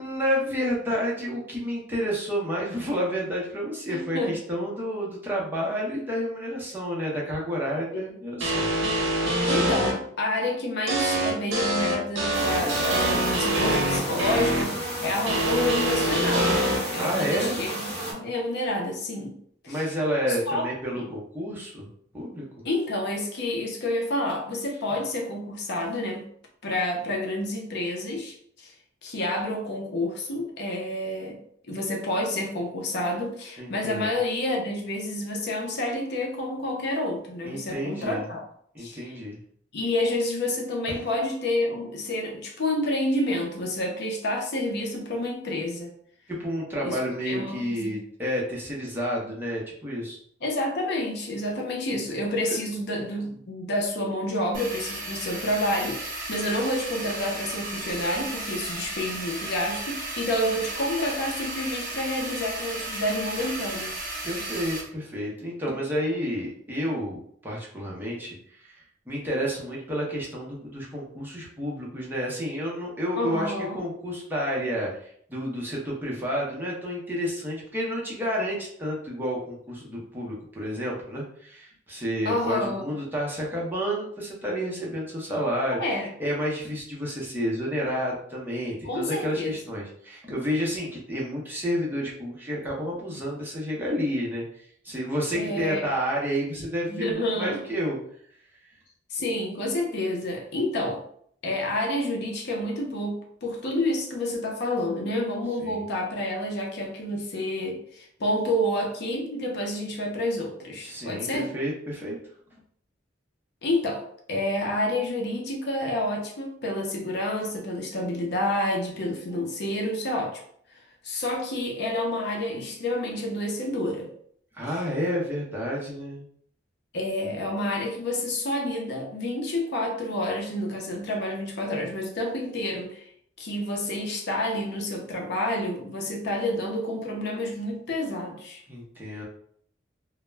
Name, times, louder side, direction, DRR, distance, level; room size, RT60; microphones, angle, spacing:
voice 1, 0.0-9.0 9.7-9.8 17.0-17.6 19.7-21.9 22.1-22.4 33.6-34.1 37.4-38.2 38.7-39.4 46.3-50.2 52.5-52.6 64.2-68.4 68.6-98.0 105.6-105.8 110.8-112.2 124.5-126.2 138.7-139.2, equal, 10° right, -4 dB, 0.6 m, -30 dB
voice 2, 3.9-4.3 7.9-8.0 9.4-19.3 19.6-19.9 20.3-20.6 21.0-21.1 22.6-26.2 26.6-28.7 29.0-31.4 31.7-38.4 38.8-39.2 39.7-45.9 46.8-47.0 47.2-48.0 50.4-64.0 73.2-73.8 82.2-82.9 85.8-86.1 88.8-89.6 95.3-95.9 96.9-97.6 99.1-101.0 101.4-111.5 113.6-120.4 121.0-124.1 126.9-133.1 133.4-138.6, left 1 dB, 60° left, 1 dB, 0.6 m, -29 dB
sound 1, 8.4-9.9 10.9-14.6 15.3-16.8, right 1 dB, 75° right, 0.7 m, -24 dB
sound 2, 12.3-18.1, right 1 dB, 10° left, 1.0 m, -32 dB
sound 3, 54.5-64.8, right 2 dB, 45° right, 0.9 m, -34 dB
2.3 x 2.0 x 3.2 m, 0.64 s
head